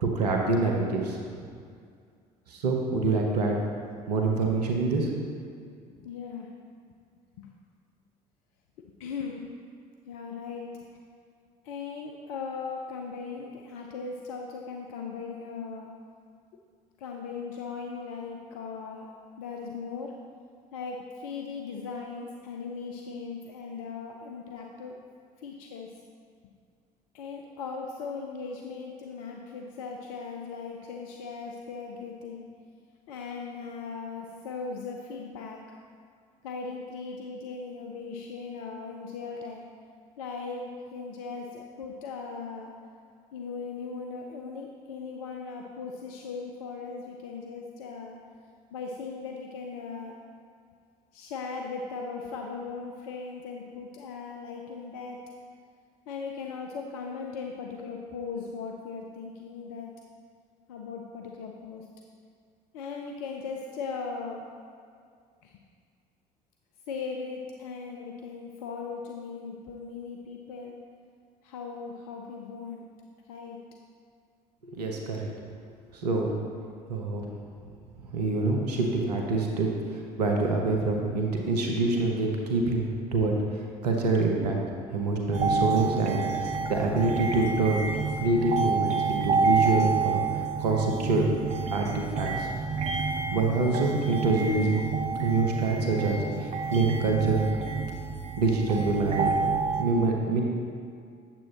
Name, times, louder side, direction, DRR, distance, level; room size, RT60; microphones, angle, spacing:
voice 1, 0.0-1.2 2.5-3.6 4.1-5.1 74.7-75.3 75.9-76.4 76.9-77.3 78.1-84.6 84.9-87.8 88.2-91.3 91.7-92.5 93.3-94.8 95.2-97.4 98.4-99.3 99.8-100.4, right 3 dB, 75° right, 0 dB, 0.9 m, -26 dB
voice 2, 5.9-6.5 7.4-7.5 9.0-9.5 10.1-10.8 11.6-15.9 17.0-20.2 20.7-25.0 25.4-25.9 27.1-32.4 33.1-35.6 36.4-39.6 40.2-42.7 43.3-48.2 48.7-50.1 51.1-55.2 56.1-59.9 60.7-61.9 62.7-64.4 65.4-65.6 66.9-70.8 71.4-72.8 73.3-73.6, left 5 dB, 65° left, 1 dB, 0.6 m, -38 dB
sound 1, 85.3-99.8, right 4 dB, 35° right, 0.8 m, -29 dB
8.8 x 7.4 x 2.9 m, 2.2 s
figure-of-eight pair, 55°, 21 cm